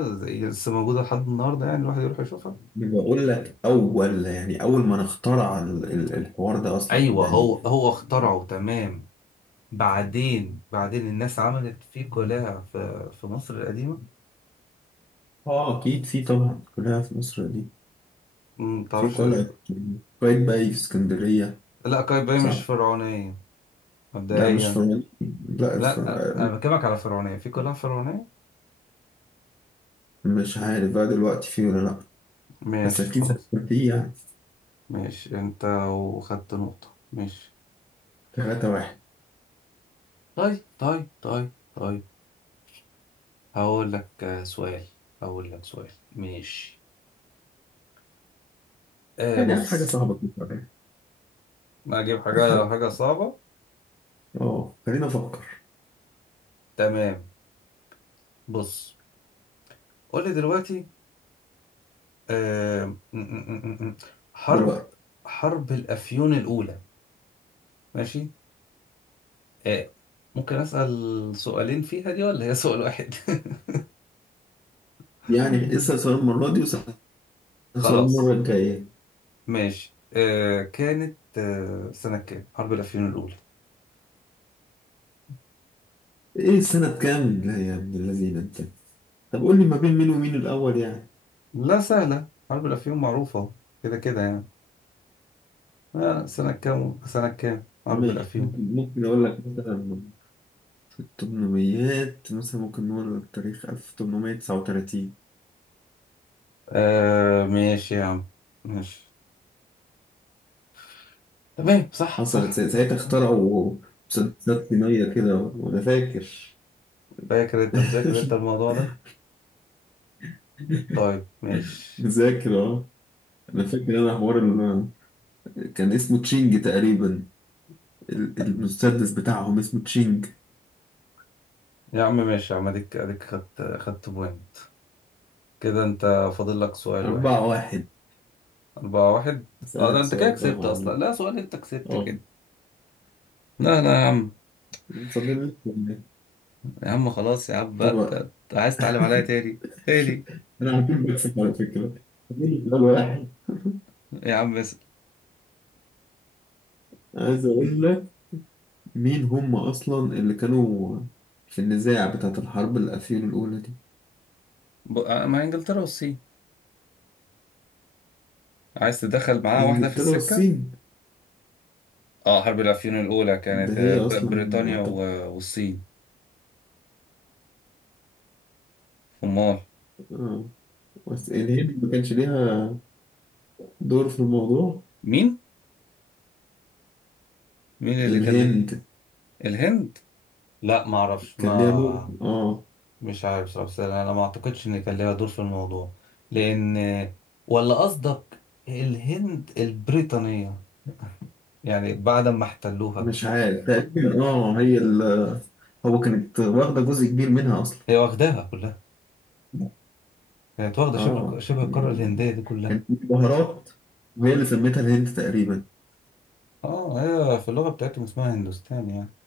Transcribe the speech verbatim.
زي لسه موجودة لحد النهاردة، يعني الواحد يروح يشوفها. بقول لك اول يعني اول ما نخترع ال- ال- الحوار ده اصلا أيوة، يعني. هو هو اخترعه تمام. بعدين بعدين الناس عملت فيه كلها في في مصر القديمة. اه اكيد في طبعا كلها في مصر دي. ما في تعرفش. قلعة قايتباي في اسكندرية. لا، قايتباي مش صح. فرعونية لا مش مبدئيا. فرعوني. لا الفر... لا، أنا بكلمك على فرعونية، في كلها فرعونية. مش عارف بقى دلوقتي فيه ولا لا. بس ماشي اكيد خلاص. فيه يعني. ماشي انت، وخدت نقطة. ماشي. ثلاثة واحد. طيب طيب طيب طيب. هقول لك آه، سؤال. هقول لك سؤال. ماشي. آه يعني حاجة بص. صعبة كده. ما اجيب حاجة حاجة صعبة. اه خلينا افكر. تمام. بص، قول لي دلوقتي. آه م- م- م- م- حرب دلوقتي. حرب الأفيون الأولى. ماشي. آه ممكن أسأل سؤالين فيها دي ولا هي سؤال واحد؟ يعني اسأل سؤال المرة دي واسأل سؤال المرة خلاص. الجاية. ماشي. آه كانت آه سنة كام حرب الأفيون الأولى؟ ايه سنة كام؟ لا يا ابن الذين انت. طب قول لي ما بين مين ومين الأول يعني. لا، سهلة، حرب الأفيون معروفة كده كده يعني. آه سنة كام سنة كام حرب ماشي الأفيون؟ ممكن ممكن أقول لك مثلا في التمنميات، مثلا ممكن نقول التاريخ ألف وتمنمية وتسعة وتلاتين. آه ماشي يا عم. ماشي. تمام، صح حصلت صح. سا- ساعتها اخترعوا مسدسات صينية كده وأنا فاكر. فاكر انت مذاكر انت الموضوع ده. طيب ماشي. مذاكر اه. أنا فاكر أنا حوار ال- كان اسمه تشينج تقريبا. ال- المسدس بتاعهم اسمه تشينج. يا عم ماشي يا عم، اديك اديك خدت خدت بوينت. كده انت فاضل لك سؤال واحد. أربعة واحد. أربعة واحد. اه، ده أسألك انت كده سؤال كسبت أصلا. طبعا. لا، سؤال انت كسبت اه كده. لا لا يا عم. فاضل لك سؤال. يا عم خلاص يا عم بقى، انت طب أنت عايز تعلم عليا تاني تاني. أنا على طول بكسب على فكرة. فاضل لي سؤال واحد. يا عم اسأل. عايز أقول لك مين هم أصلا اللي كانوا في النزاع بتاعت الحرب الأفيون الأولى دي. ب... آه، مع انجلترا والصين. عايز تدخل معاها واحدة في إنجلترا السكة. والصين. اه، حرب الأفيون الأولى ده كانت آه، هي ب- بريطانيا أصلا طب. و- والصين. أمال. آه. بس الهند ما كانش ليها دور في الموضوع. مين؟ مين اللي كان ليه؟ الهند الهند. لا، ما اعرفش كان ليها دور ما اه. مش عارف صراحة، بس انا ما اعتقدش ان كان ليها دور في الموضوع. لان ولا قصدك الهند البريطانية، يعني بعد ما احتلوها. مش عارف تقريبا اه هي ال هو كانت واخدة جزء كبير منها أصلا. هي واخداها كلها. كانت واخدة شبه اه شبه القارة الهندية دي كلها. كانت بهارات وهي اللي سميتها الهند تقريبا. اه، هي في اللغة بتاعتهم اسمها هندوستان يعني.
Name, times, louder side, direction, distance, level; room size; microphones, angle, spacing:
voice 1, 0.0-2.6 6.9-9.0 9.7-14.0 18.6-19.4 21.8-23.4 24.1-24.8 25.8-28.2 32.6-33.3 34.9-36.7 37.1-37.5 40.4-41.5 41.8-42.0 43.5-44.8 45.2-45.9 46.1-46.7 49.2-49.8 51.9-53.3 56.8-57.2 58.5-58.9 60.1-60.9 62.3-64.7 65.2-66.8 67.9-68.3 69.6-69.9 70.3-73.8 75.4-76.0 77.8-78.2 79.5-79.9 80.1-83.3 91.5-93.5 93.8-94.4 95.9-98.5 106.7-108.2 108.6-109.0 110.8-111.0 111.6-112.5 113.0-113.1 117.3-118.9 120.6-121.9 131.9-134.7 135.6-137.2 138.8-139.4 139.8-142.2 143.6-144.3 144.9-145.3 146.6-149.5 149.9-150.2 154.1-154.7 164.9-166.2 168.8-170.4 172.2-175.8 179.2-179.6 185.0-185.4 187.8-188.5 189.4-189.9 190.6-192.0 193.0-195.9 196.3-197.1 197.5-198.2 198.7-200.6 200.9-201.1 201.6-203.1 207.9-208.7 210.6-212.7 216.6-219.1, left 6 dB, 65° left, 0.9 m, -24 dB
voice 2, 2.8-7.5 15.5-17.7 19.0-21.6 22.4-22.6 24.3-26.5 27.6-27.7 30.2-32.0 32.8-34.1 38.4-38.9 49.4-50.6 52.3-52.6 54.3-55.6 64.5-64.8 75.3-76.8 77.7-78.9 86.3-88.7 89.3-91.0 97.9-100.1 101.2-105.1 112.2-113.8 114.1-116.5 117.2-117.3 117.7-118.3 118.7-118.9 120.2-120.4 120.7-121.0 121.5-122.8 123.5-124.9 125.6-127.2 128.1-130.3 137.0-137.8 139.7-140.9 141.8-142.2 144.9-146.0 147.8-148.2 148.8-149.2 149.9-152.0 152.4-153.8 157.1-158.4 158.9-161.1 161.5-163.7 169.6-170.7 173.5-174.9 180.1-180.5 181.1-182.8 183.6-184.8 188.1-188.8 191.4-192.6 203.0-205.4 205.8-207.8 209.5-209.7 210.9-211.3 211.6-212.2 212.7-213.6 214.2-215.6, left 2 dB, 10° left, 0.7 m, -23 dB
4.2 x 2.3 x 2.7 m
wide cardioid pair, 150°, 16 cm